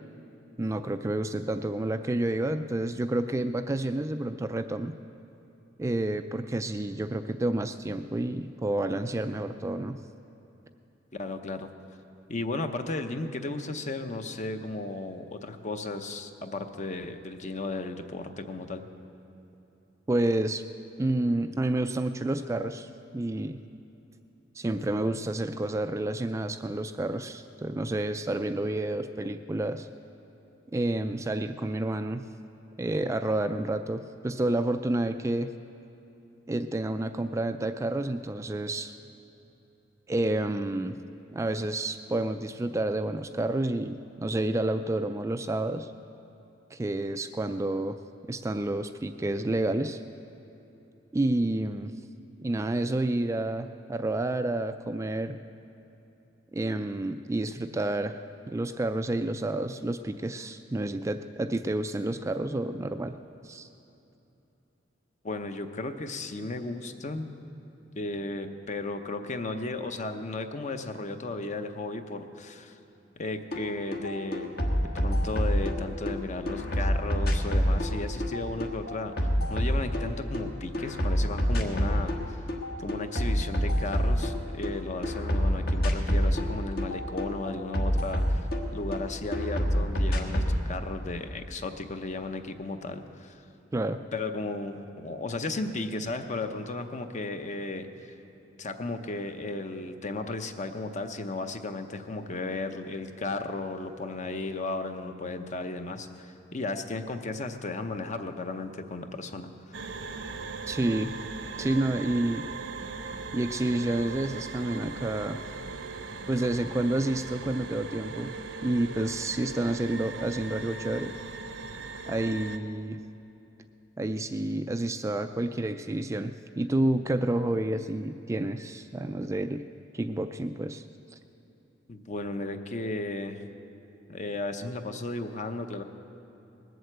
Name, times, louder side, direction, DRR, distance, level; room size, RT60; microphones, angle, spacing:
voice 1, 0.6-4.9 5.8-10.0 20.1-20.6 21.0-22.9 23.1-23.6 24.6-29.9 30.7-32.2 32.8-35.5 36.5-38.9 40.1-41.0 41.3-45.9 46.7-48.0 48.3-50.0 51.1-51.9 52.4-55.4 56.5-63.2 63.4-63.7 93.7-94.0 110.7-111.1 111.6-112.5 113.3-115.4 116.3-118.3 118.6-121.1 122.1-123.0 124.0-129.6 129.9-130.8 131.1-131.2, right 1 dB, 15° right, 8 dB, 0.3 m, -29 dB
voice 2, 11.1-11.7 12.3-18.8 65.2-67.4 68.0-72.8 73.2-74.6 75.0-82.4 82.8-93.4 94.1-98.1 98.6-109.5 131.9-133.4 134.1-135.8, left 2 dB, 40° left, 8 dB, 0.8 m, -35 dB
sound 1, 73.5-73.6 73.9-76.1 76.5-80.4 80.7-82.2 82.5-84.7 85.0-89.0 89.3-90.6, equal, 55° left, 1.4 m, -27 dB
sound 2, 109.7-122.6, right 4 dB, 75° right, 0.8 m, -39 dB
19.5 x 7.9 x 7.8 m, 2.9 s
head